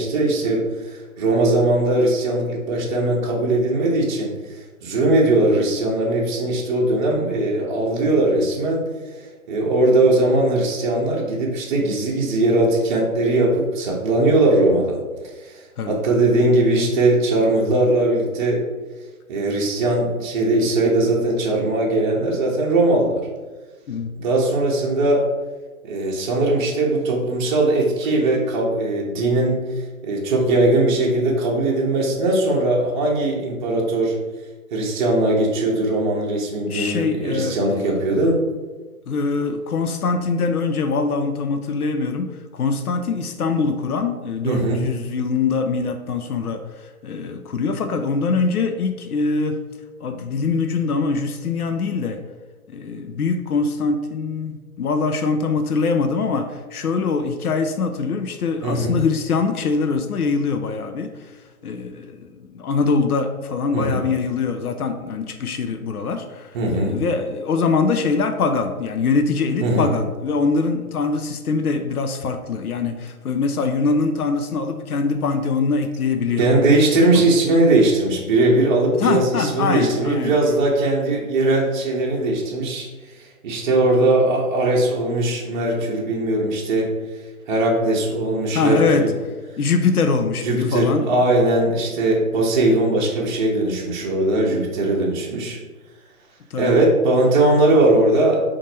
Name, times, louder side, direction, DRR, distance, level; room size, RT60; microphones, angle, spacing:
voice 1, 0.0-8.8 9.5-15.0 15.4-18.6 19.3-23.2 24.2-25.3 25.8-29.6 30.0-34.1 34.7-38.4 44.4-44.8 58.6-58.9 63.7-64.0 66.5-66.9 69.6-69.9 76.4-82.9 83.4-86.9 87.5-89.1 90.4-95.6 96.6-98.4, right 2 dB, 35° right, -3 dB, 0.7 m, -19 dB
voice 2, 36.7-38.0 39.1-42.3 42.5-46.6 47.0-49.6 50.0-52.2 52.7-61.1 61.6-76.4 77.1-77.3 78.9-80.4 88.5-89.1 89.6-91.1 96.5-96.8, left 4 dB, 90° left, 6 dB, 0.5 m, -23 dB
4.0 x 2.6 x 4.1 m, 1.3 s
figure-of-eight pair, 130°, 43 cm